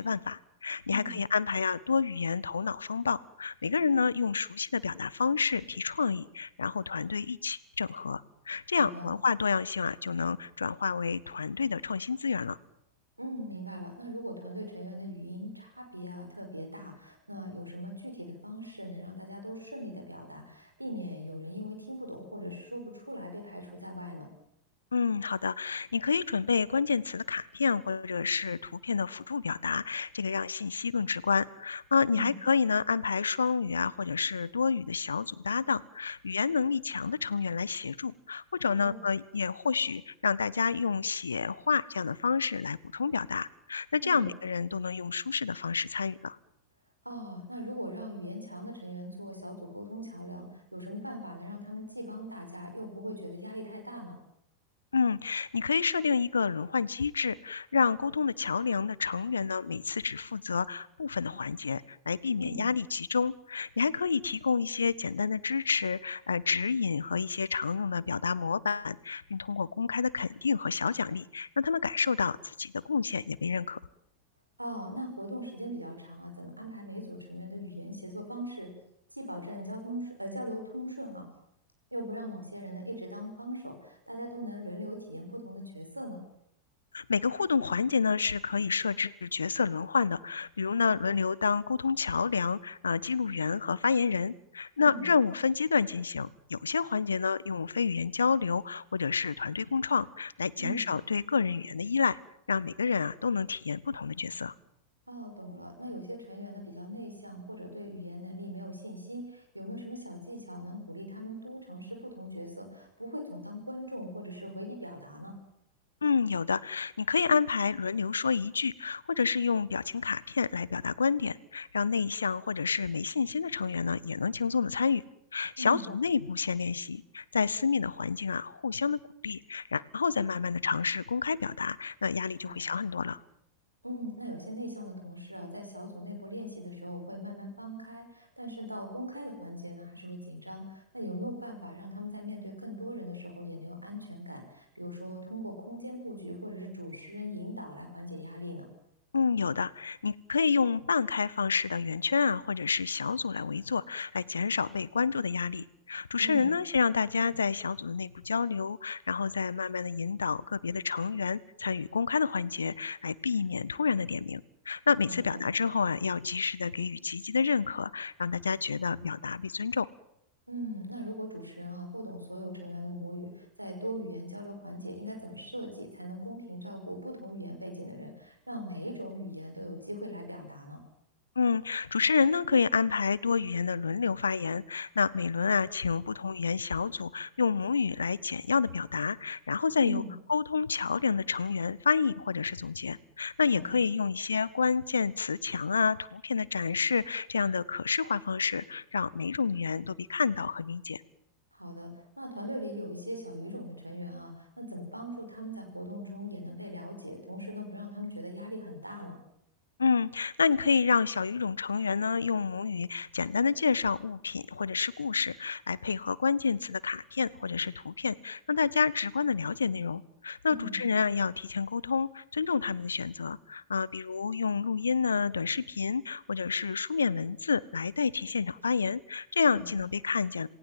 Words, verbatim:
办法。你还可以嗯，安排呀、多语言头脑风暴，每个人呢用熟悉的表达方式提创意，然后团队一起整合，这样文化多样性啊就能转化为团队的创新资源了。嗯，明白了。那如果团队成员的语音差别啊特别大，那有什么具体的方式能让大家都顺利的表达，避免有人因为听不懂或者是说不出来被排除在外呢？嗯，好的，你可以准备关键词的卡片或者是图片的辅助表达，这个让信息更直观。啊，你还嗯，可以呢安排双语啊或者是多语的小组搭档，语言能力强的成员来协助，或者呢哦，呃也或许让大家用写话这样的方式来补充表达。那这样每嗯，个人都能用舒适的方式参与了。哦，那如果让语言强的成员做小组沟通桥梁，有什么办法能让他们既帮大家，又不会觉得压力太大呢？嗯，你可以设定一个轮换机制，让沟通的桥梁的成员呢，每次只负责部分的环节，来避免压嗯，力集中。你还可以提供一些简单的支持、呃指引和一些常用的表达模板，并通过公开的肯定和小奖励，让他们感受到自己的贡献也被认可。哦，那活动时间比较长啊，怎么安排每组成员的语言协作方式，既保证交通呃交流通顺啊，又不让某些人呢一直当帮手，大家都能轮流体验不同的角色呢？每个互动环节呢是可以设置角色轮换的，比如呢轮流当沟通桥梁、呃记录员和发言人。那嗯，任务分阶段进行，有些环节呢用非语言交流或者是团队共创来减嗯，少对个人语言的依赖，让每个人啊都能体验不同的角色。哦，懂了。那有些成员呢比较内向，或者对语言能力没有信心，有没有什么小技巧能鼓励他们多尝试不同角色，不会总当观众或者是回避表达呢？嗯，有的，你可以安排轮流说一句，或者是用表情卡片来表达观点，让内向或者是没信心的成员呢也能轻松的参与。小组嗯，内部先练习，在私密的环境啊互相的鼓励，然后再慢慢的尝试公开表达，那压力就会小很多了。嗯，那有些内向的同事啊，在小组内部练习的时候会慢慢放开，但是到公开的环节呢，还是会紧张。那有没有办法让他们在面对更多人的时候也能有安全感？比如说通过空间布局或者是主持人引导来缓解压力呢？嗯，有的，你可以用半开放式的圆圈啊，或者是小组来围坐，来减少被关注的压力。主持人呢，嗯，先让大家在小组的内部交流，然后再慢慢的引导个别的成员参与公开的环节，来避免突然的点名。那每次表达之后啊，要及时的给予积极的认可，让大家觉得表达被尊重。嗯，那如果主持人啊不懂所有成员的母语，在多语言交流环节应该怎么设计，才能公平照顾不同语言背景的人，让每一种语言都有机会来表达呢？嗯，主持人呢可以安排多语言的轮流发言，那每轮啊，请不同语言小组用母语来简要的表达，然后再由嗯，沟通桥梁的成员翻译或者是总结。那也可以用一些关键词墙啊、图片的展示这样的可视化方式，让每种语言都被看到和理解。好的。那团队里有一些小语种的成员啊，那怎么帮助他们在活动中也能被了解，同时呢不让他们觉得压力很大呢？嗯，那你可以让小语种成员呢用母语简单的介绍物品或者是故事，来配合关键词的卡片或者是图片，让大家直观的了解内容。那主持嗯，人啊要提前沟通，尊重他们的选择啊，比如用录音呢、短视频或者是书面文字来代替现场发言，这样既能被看见，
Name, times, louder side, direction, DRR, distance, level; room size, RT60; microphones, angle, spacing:
voice 1, 0.0-8.2 8.5-12.6 24.9-46.4 54.9-73.8 86.9-102.2 102.5-104.5 116.0-125.0 125.3-133.2 149.1-169.9 181.4-190.0 190.3-201.0 209.8-230.5, left 5 dB, 75° left, 20 dB, 0.9 m, -29 dB
voice 2, 8.7-9.1 13.2-24.3 32.0-32.3 38.7-39.0 44.0-44.3 47.0-54.2 62.4-62.6 74.6-78.7 79.1-81.3 81.9-86.2 94.8-95.0 100.6-100.8 105.1-115.4 125.6-125.9 132.4-132.7 133.8-148.7 156.2-156.5 165.0-165.4 170.5-180.8 189.8-190.1 193.5-193.8 201.5-209.2 220.5-220.8 229.5-229.8, equal, 85° right, 4 dB, 5.6 m, -40 dB
27.5 x 19.0 x 7.6 m, 0.76 s
figure-of-eight pair, 90°, 0 cm